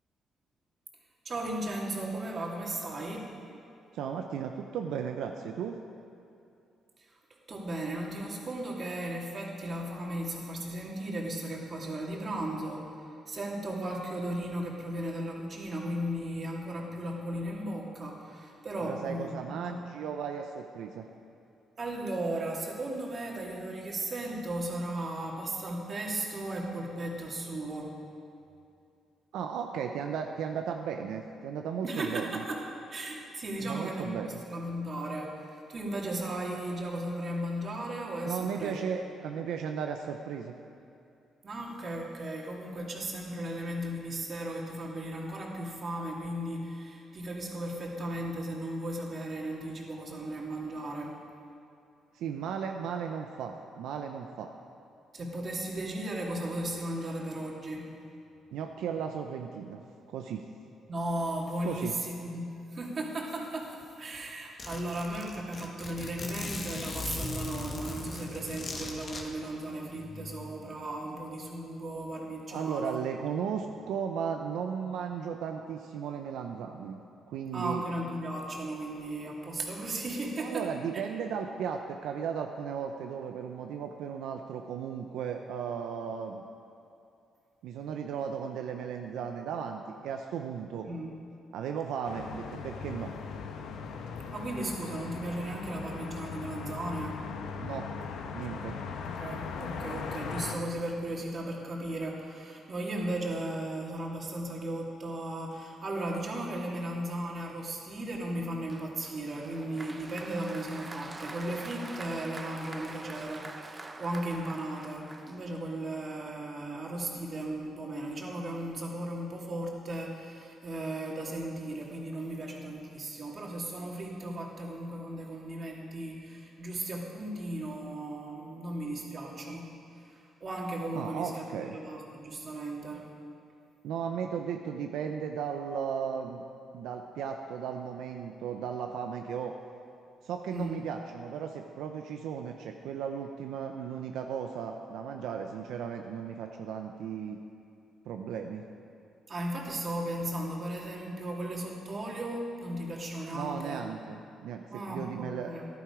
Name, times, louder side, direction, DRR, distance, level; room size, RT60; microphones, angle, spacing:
voice 1, 1.2-3.3 7.5-13.0 13.3-19.8 21.8-28.0 31.8-32.6 32.9-38.9 41.4-51.2 55.1-57.9 60.9-73.0 77.5-80.7 90.9-91.2 94.3-97.2 99.0-129.8 130.1-133.1 140.5-140.8 149.3-153.8 154.7-155.7, right 1 dB, 40° right, -1 dB, 2.4 m, -36 dB
voice 2, 3.9-5.8 18.8-21.1 29.3-32.4 33.6-34.4 38.2-40.5 52.1-54.5 58.5-59.8 60.1-60.4 61.6-61.9 72.5-77.0 77.3-77.8 80.4-86.5 87.6-90.9 91.5-93.1 97.6-97.9 98.3-98.8 130.9-131.8 133.8-136.5 136.7-139.5 140.2-147.4 148.0-148.6 153.3-155.5, right 7 dB, 85° right, 4 dB, 0.6 m, -35 dB
Zipper (clothing), 63.8-63.9 64.1-64.2 64.6-69.2, left 3 dB, 45° left, 1.7 m, -38 dB
sound 1, 92.0-100.5, left 5 dB, 80° left, 1.0 m, -39 dB
Applause, 108.7-115.8, right 2 dB, 25° right, 0.9 m, -45 dB
14.5 x 11.0 x 5.0 m, 2.6 s
cardioid pair, 90°, 0 cm